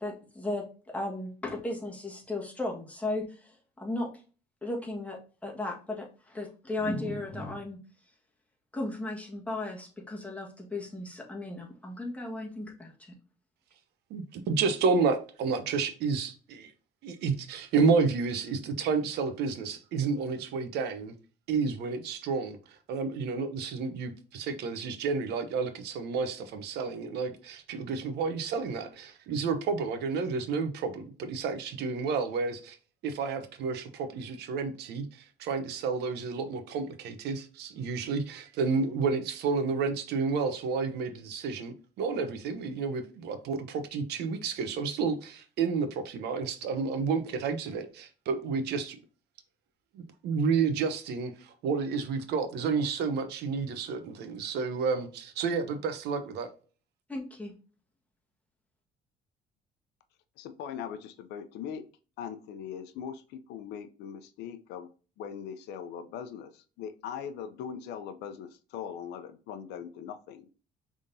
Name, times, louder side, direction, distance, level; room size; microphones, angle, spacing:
voice 1, 0.0-4.1 4.6-7.8 8.7-13.1 57.1-57.5, left 2 dB, 10° left, 1.5 m, -35 dB
voice 2, 14.1-16.7 17.0-21.1 21.5-32.8 33.0-49.0 49.9-56.5, right 5 dB, 80° right, 0.9 m, -30 dB
voice 3, 60.4-61.8 62.2-64.9 65.2-70.5, left 8 dB, 90° left, 0.6 m, -40 dB
5.2 x 3.6 x 2.7 m
cardioid pair, 110°, 17 cm